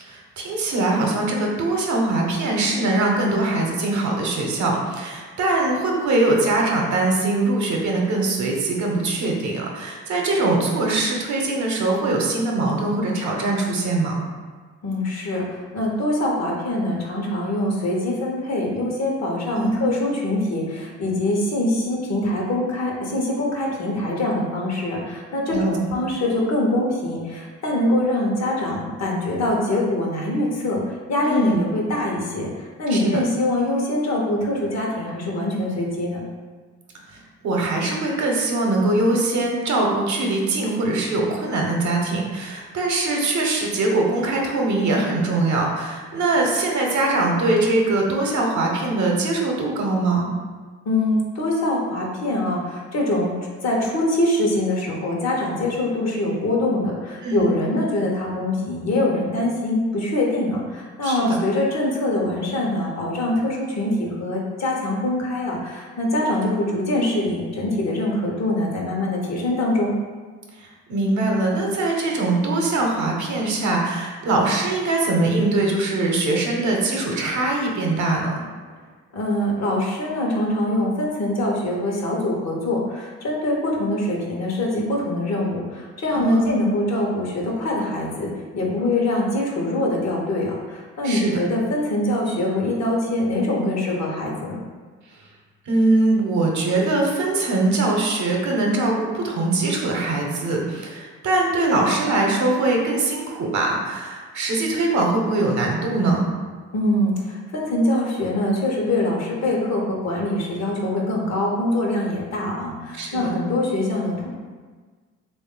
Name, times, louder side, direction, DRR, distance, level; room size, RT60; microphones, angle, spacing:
voice 1, 0.0-14.2 19.5-19.9 25.5-25.7 31.2-31.6 32.9-33.2 37.1-50.3 57.2-57.4 61.0-61.4 70.6-78.4 86.1-86.6 91.0-91.4 95.7-106.3 112.9-113.2, right 2 dB, 55° right, 0 dB, 0.9 m, -22 dB
voice 2, 14.8-36.2 50.8-53.3 53.6-69.9 79.1-94.5 106.7-114.3, left 1 dB, 50° left, -2 dB, 1.0 m, -23 dB
3.1 x 2.6 x 3.8 m, 1.4 s
supercardioid pair, 55°, 33 cm